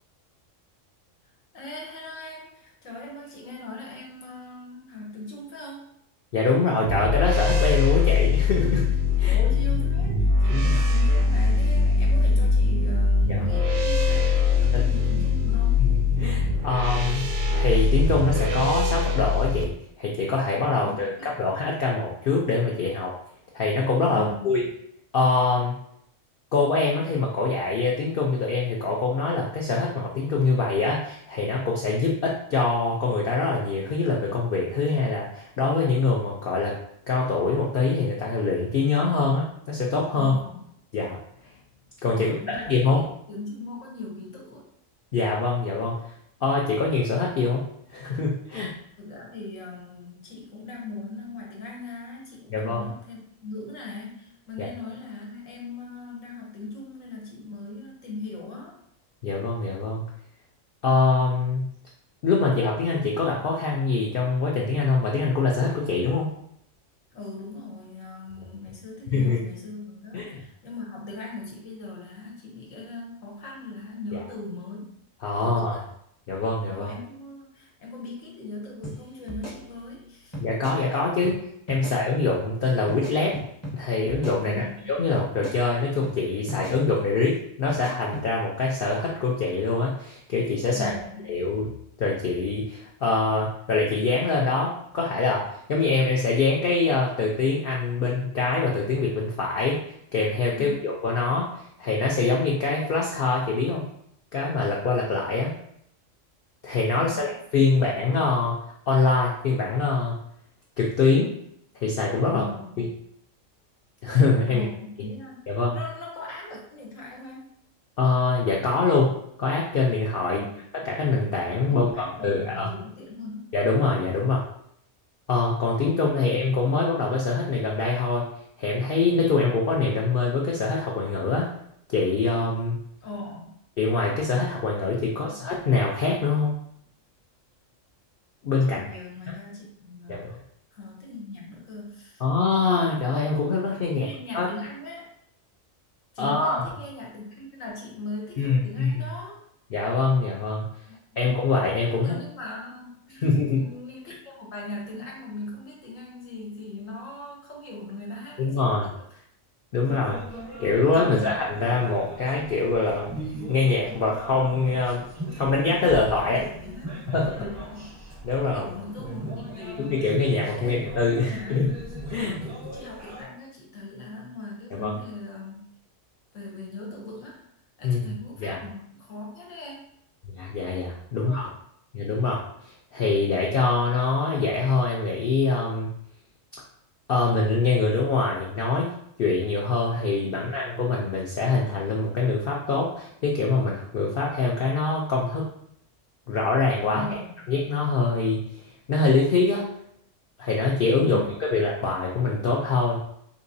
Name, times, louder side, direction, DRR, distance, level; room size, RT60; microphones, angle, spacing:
voice 1, 1.5-5.9 9.2-15.9 20.7-21.3 24.1-24.6 40.1-40.6 42.1-44.6 49.0-58.8 67.1-74.9 75.4-75.9 76.7-80.4 84.4-84.9 90.7-91.3 100.5-100.8 107.0-107.4 112.2-112.9 114.5-115.4 115.7-117.5 120.3-120.6 121.7-123.5 133.0-133.5 138.7-140.4 140.7-142.2 143.9-145.1 146.1-149.4 150.9-151.3 151.9-159.2 161.0-161.3 165.9-167.1 167.4-167.9 168.3-170.0 170.6-170.8 171.1-171.7 172.1-175.6 176.3-177.4 177.8-179.9 181.1-181.4 196.9-197.3 201.0-201.3, left 2 dB, 85° left, -2 dB, 1.3 m, -39 dB
voice 2, 6.3-8.9 9.2-9.4 10.5-10.8 13.3-13.4 14.7-14.9 15.8-19.7 20.0-23.1 23.5-24.6 25.1-25.7 26.5-36.8 37.1-40.3 40.9-41.2 42.0-42.3 42.7-43.1 45.1-46.0 46.4-47.6 47.9-48.7 52.5-52.8 54.6-54.7 59.2-60.0 60.8-61.7 62.2-66.3 69.1-69.4 70.1-70.2 74.1-74.2 75.2-75.8 76.3-76.9 80.4-81.4 81.7-83.4 83.7-90.9 91.3-91.7 92.0-99.8 100.1-103.9 104.3-105.5 106.6-108.6 108.9-110.2 110.8-111.3 111.8-112.4 112.8-112.9 114.0-114.6 115.5-115.8 118.0-119.1 119.4-120.4 120.8-122.7 123.5-124.4 125.3-128.3 128.6-131.5 131.9-132.8 133.8-136.5 138.4-138.9 140.1-140.3 142.2-144.1 144.3-144.5 146.2-146.6 148.4-149.1 149.7-150.7 151.2-152.2 153.2-153.6 158.4-158.9 159.7-160.2 160.6-163.1 163.5-165.0 165.3-166.4 167.1-167.4 168.2-168.6 169.8-171.7 172.1-172.3 174.8-174.9 177.8-178.1 178.4-178.6 180.3-181.4 181.9-185.9 187.1-188.9 189.2-195.5 196.3-197.0 197.5-199.7 200.4-203.0, left 4 dB, 60° left, -2 dB, 0.6 m, -24 dB
sound 1, 6.8-19.6, left 4 dB, 90° right, 1.0 m, -22 dB
sound 2, 78.8-79.0 79.3-80.0 80.3-80.8 81.2-81.4 81.7-82.0 82.9-83.8 84.1-84.8 85.1-85.6 86.0-86.2 86.5-86.8 87.7-88.3, right 1 dB, 25° left, 0.9 m, -36 dB
sound 3, 159.8-173.2, equal, 20° right, 0.5 m, -38 dB
3.8 x 2.7 x 2.6 m, 0.72 s
omnidirectional pair, 1.3 m